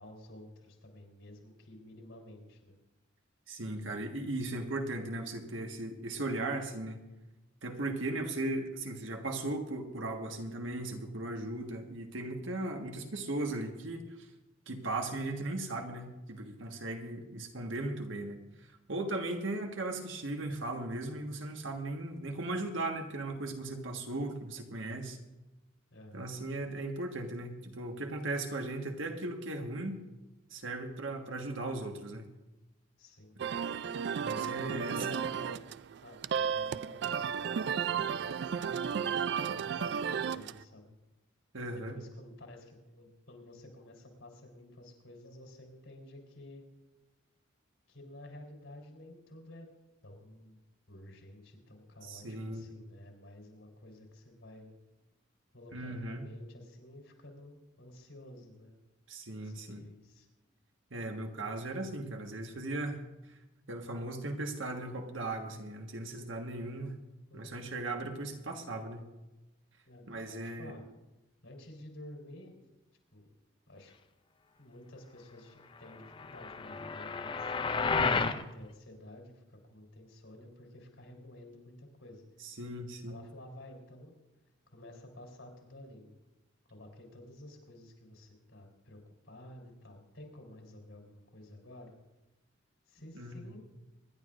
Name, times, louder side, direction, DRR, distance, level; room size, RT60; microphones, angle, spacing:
voice 1, 0.0-2.8 25.9-26.2 33.0-33.4 34.7-35.7 36.0-40.9 41.6-46.7 47.9-49.7 50.0-50.6 50.9-54.7 55.5-58.8 59.4-60.3 67.3-67.6 69.9-70.9 71.4-72.6 73.1-73.3 73.7-73.9 74.6-77.6 78.2-82.2 83.1-84.1 84.7-86.1 86.7-92.0 92.9-93.6, left 1 dB, 80° left, 1 dB, 3.9 m, -52 dB
voice 2, 3.5-7.0 7.6-14.1 14.7-18.4 18.9-25.2 26.1-30.0 30.5-32.3 34.2-35.2 41.5-42.0 52.0-52.7 55.7-56.2 59.1-59.8 60.9-63.0 63.7-67.0 67.3-69.0 70.1-70.7 77.9-78.3 82.4-83.2 93.1-93.5, right 2 dB, 80° right, 3 dB, 1.5 m, -37 dB
sound 1, 33.4-40.6, right 7 dB, 60° right, 0.3 m, -33 dB
sound 2, 76.2-78.4, left 4 dB, 25° left, 0.4 m, -31 dB
25.5 x 11.0 x 2.6 m, 1.0 s
head